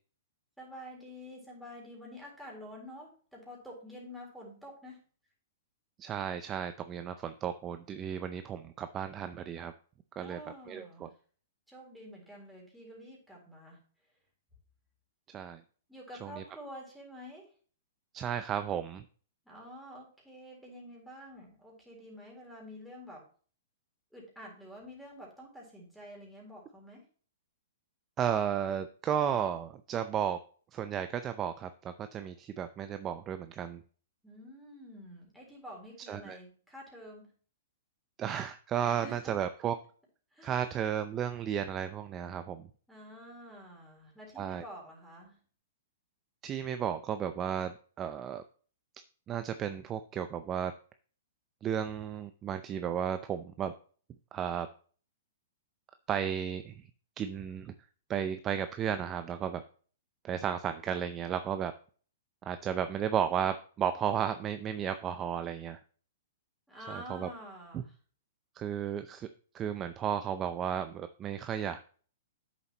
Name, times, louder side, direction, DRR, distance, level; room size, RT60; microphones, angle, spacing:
voice 1, 0.6-5.0 10.2-11.2 11.7-13.8 15.9-17.5 19.5-23.3 24.1-27.0 34.2-37.3 38.8-39.4 40.3-40.8 42.9-45.4 66.7-68.0, equal, ahead, -3 dB, 3.7 m, -48 dB
voice 2, 6.0-9.7 10.2-10.4 10.7-11.1 15.3-15.6 16.2-16.4 18.1-19.0 28.2-30.4 30.7-33.8 36.1-36.4 38.2-39.8 40.4-42.7 44.4-44.6 46.4-48.4 49.3-50.7 51.6-53.7 54.3-54.7 56.1-56.9 57.2-57.7 58.1-59.6 60.2-61.7 62.4-65.8 66.9-67.3 67.7-67.8 68.6-69.3 69.5-71.8, right 9 dB, 25° right, 10 dB, 0.5 m, -33 dB
8.7 x 7.1 x 2.9 m, 0.42 s
hypercardioid pair, 140°, 0 cm